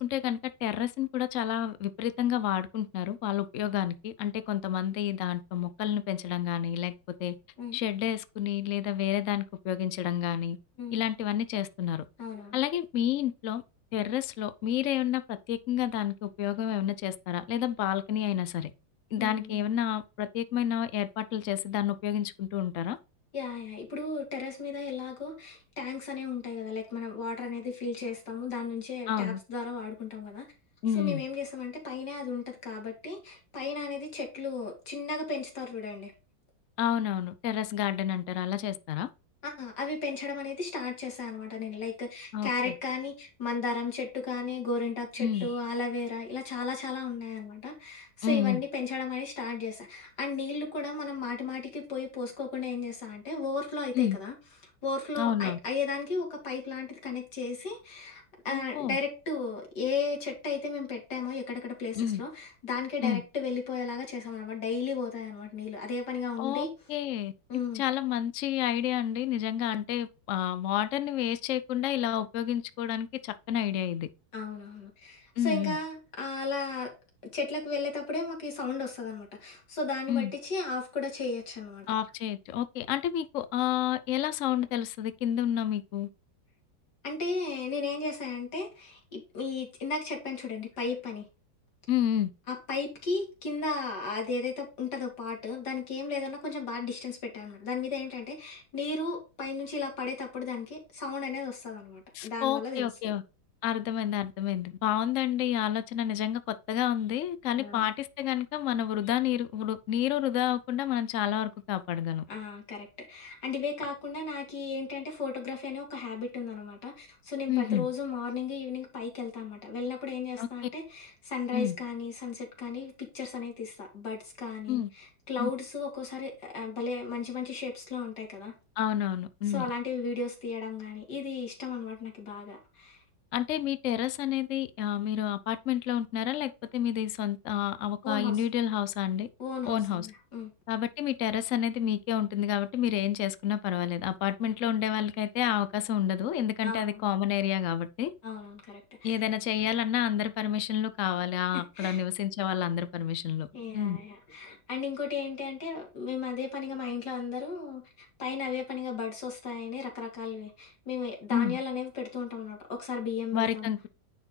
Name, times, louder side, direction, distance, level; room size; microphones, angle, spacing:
voice 1, 0.0-6.9 7.2-7.3 7.7-10.6 10.9-12.0 12.5-13.6 13.9-18.7 19.1-23.0 29.1-29.4 30.8-31.2 36.8-39.1 42.3-42.7 45.2-45.5 48.2-48.6 53.9-54.2 55.2-55.6 58.5-59.0 61.9-62.2 63.0-63.2 66.4-67.3 67.7-74.1 75.4-75.8 80.1-80.3 81.9-86.1 91.9-92.3 102.1-103.2 103.6-112.3 117.5-117.9 120.4-120.5 121.5-121.8 124.7-124.9 125.4-125.5 128.8-129.7 133.3-139.3 139.7-140.1 140.7-148.1 149.0-153.5 153.7-154.0 161.3-161.6 163.3-163.9, left 11 dB, 75° left, 0.7 m, -29 dB
voice 2, 12.2-12.6 19.2-19.6 23.3-30.5 30.9-36.1 39.4-54.3 54.8-66.7 67.5-67.8 74.3-76.9 77.3-81.9 87.0-91.3 92.5-103.2 107.6-107.9 112.3-128.5 129.5-133.0 138.0-138.4 139.4-140.5 146.6-147.0 148.2-149.2 151.5-152.0 153.5-163.7, left 4 dB, 60° left, 3.0 m, -35 dB
9.8 x 4.4 x 3.9 m
omnidirectional pair, 2.1 m